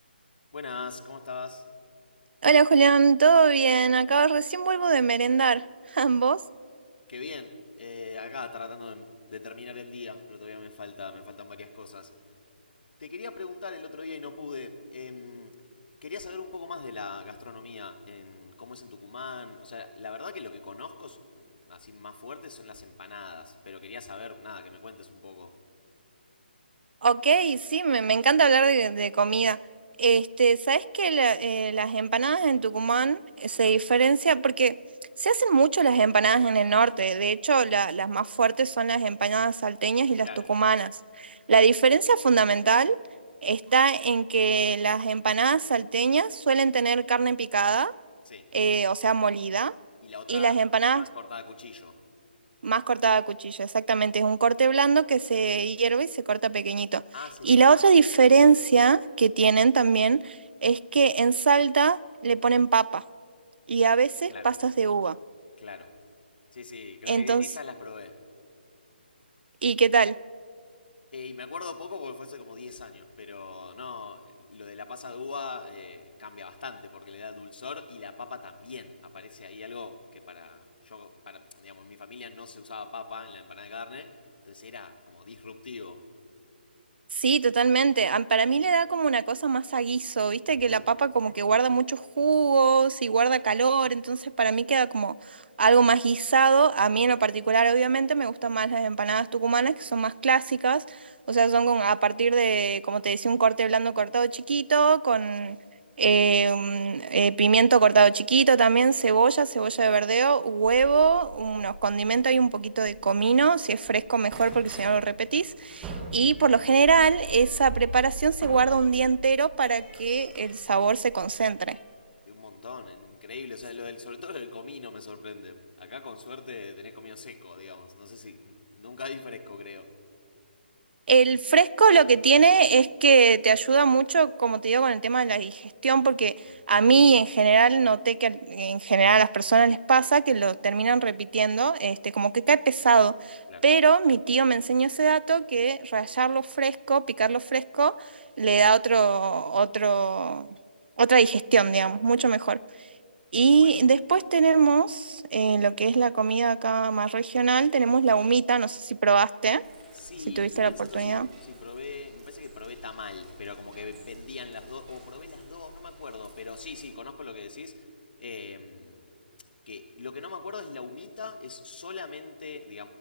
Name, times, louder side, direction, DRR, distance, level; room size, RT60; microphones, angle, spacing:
voice 1, 0.5-1.6 7.1-7.5 7.8-12.1 13.0-15.5 16.0-25.5 40.2-40.5 48.2-48.4 50.0-50.6 50.9-51.9 57.1-57.8 64.3-64.5 65.6-65.9 66.5-68.1 71.1-74.2 74.5-84.1 84.4-86.0 90.5-90.8 96.9-97.1 122.3-129.9 136.5-136.6 143.5-143.7 153.6-153.7 159.9-167.7 168.2-169.0 169.7-172.9, left 4 dB, 60° left, 10 dB, 1.3 m, -41 dB
voice 2, 2.4-5.6 5.9-6.4 27.0-29.6 30.0-34.8 35.2-40.9 41.2-43.0 43.4-47.9 48.5-49.7 50.3-51.1 52.6-57.0 57.4-63.0 63.7-65.2 67.1-67.5 69.6-70.1 87.2-95.1 95.6-101.0 101.3-105.6 106.0-121.8 131.1-136.3 136.7-148.0 148.4-150.6 151.0-152.6 153.3-159.6 160.4-161.3, right 5 dB, 65° right, 22 dB, 0.4 m, -22 dB
sound 1, 110.6-113.4 113.7-114.9 115.3-119.1 119.5-121.7 122.8-123.0 123.4-123.5 123.8-123.9, right 3 dB, 10° right, 1.3 m, -40 dB
sound 2, 116.3-121.8, equal, 80° left, 4.8 m, -52 dB
sound 3, 159.6-166.9, right 1 dB, 30° right, 5.3 m, -51 dB
20.0 x 17.5 x 4.1 m, 2.5 s
hypercardioid pair, 170°, 6 cm